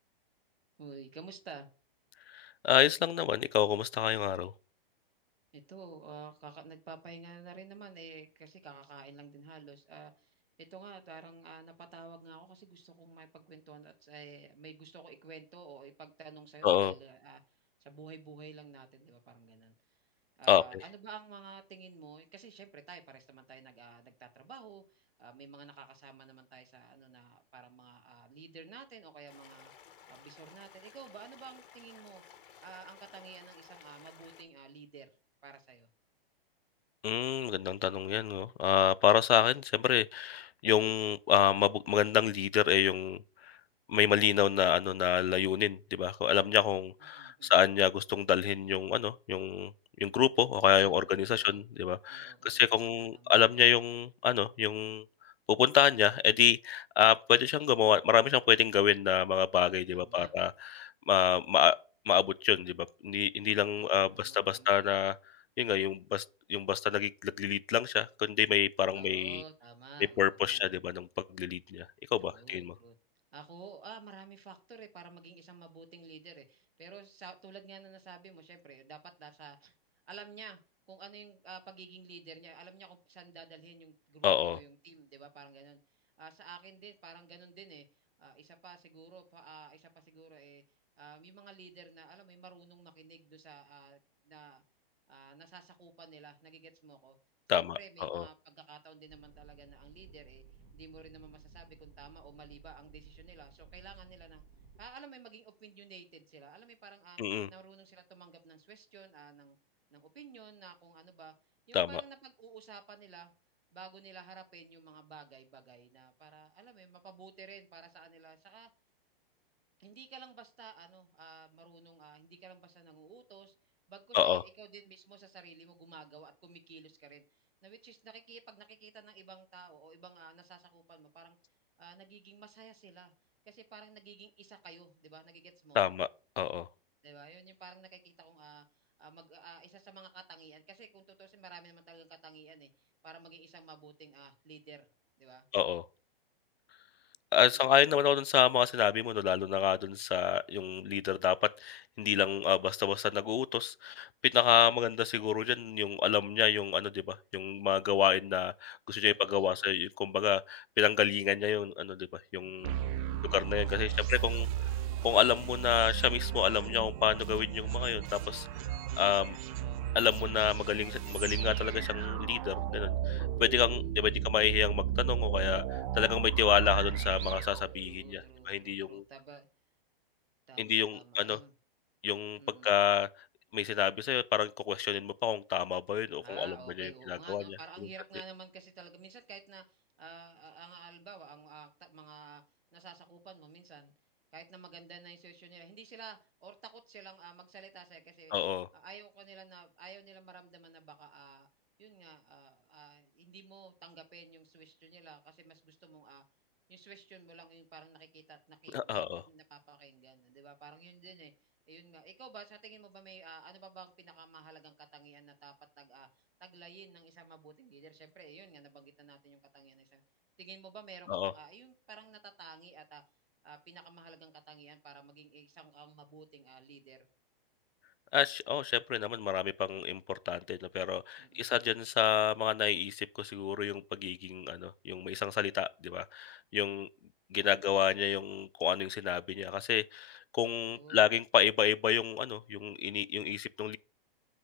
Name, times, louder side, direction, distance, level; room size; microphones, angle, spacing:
voice 1, 0.8-1.7 5.5-19.7 20.4-29.7 30.1-32.2 32.6-35.2 35.4-35.9 47.1-47.6 50.8-51.0 51.3-51.6 52.1-53.3 59.9-60.3 63.7-64.7 68.9-70.8 72.3-72.9 73.3-79.8 80.1-80.6 80.9-85.8 86.2-87.9 88.2-90.6 91.0-94.0 94.2-94.6 95.1-97.2 97.5-100.4 100.7-104.4 104.8-107.2 107.5-109.6 109.9-111.3 111.7-113.3 113.7-118.7 119.8-123.5 123.9-131.4 131.8-133.1 133.5-135.9 137.0-138.6 139.0-144.9 145.2-145.5 147.3-147.7 154.5-154.9 159.1-159.7 162.4-164.4 173.5-174.3 176.3-176.9 177.8-179.5 180.5-181.5 182.4-182.8 186.1-192.4 192.7-193.9 194.3-198.3 198.7-201.5 201.8-206.2 206.7-211.3 211.7-216.1 216.4-220.0 220.4-223.0 223.4-227.1 231.2-231.5 237.3-237.7 240.5-241.0, right 5 dB, 85° right, 1.5 m, -52 dB
voice 2, 2.3-4.5 16.6-16.9 20.5-20.8 37.0-43.6 43.9-49.7 50.0-61.8 62.1-65.2 65.6-69.4 70.2-71.9 72.1-72.7 84.2-84.6 97.5-98.3 107.2-107.5 111.7-112.0 124.1-124.4 135.8-136.1 136.4-136.7 145.5-145.8 147.3-162.7 163.3-164.5 165.0-168.5 169.0-169.4 169.9-179.0 180.6-181.4 182.0-183.1 183.5-187.4 198.3-198.7 208.7-209.2 221.1-221.3 228.1-236.9 237.3-243.8, left 10 dB, 85° left, 0.5 m, -28 dB
sound 1, 29.3-34.4, left 8 dB, 60° left, 1.0 m, -56 dB
sound 2, 99.1-104.9, right 6 dB, 60° right, 1.8 m, -56 dB
sound 3, 162.6-178.3, right 12 dB, 35° right, 0.5 m, -34 dB
7.6 x 3.5 x 5.8 m
hypercardioid pair, 125°, 30 cm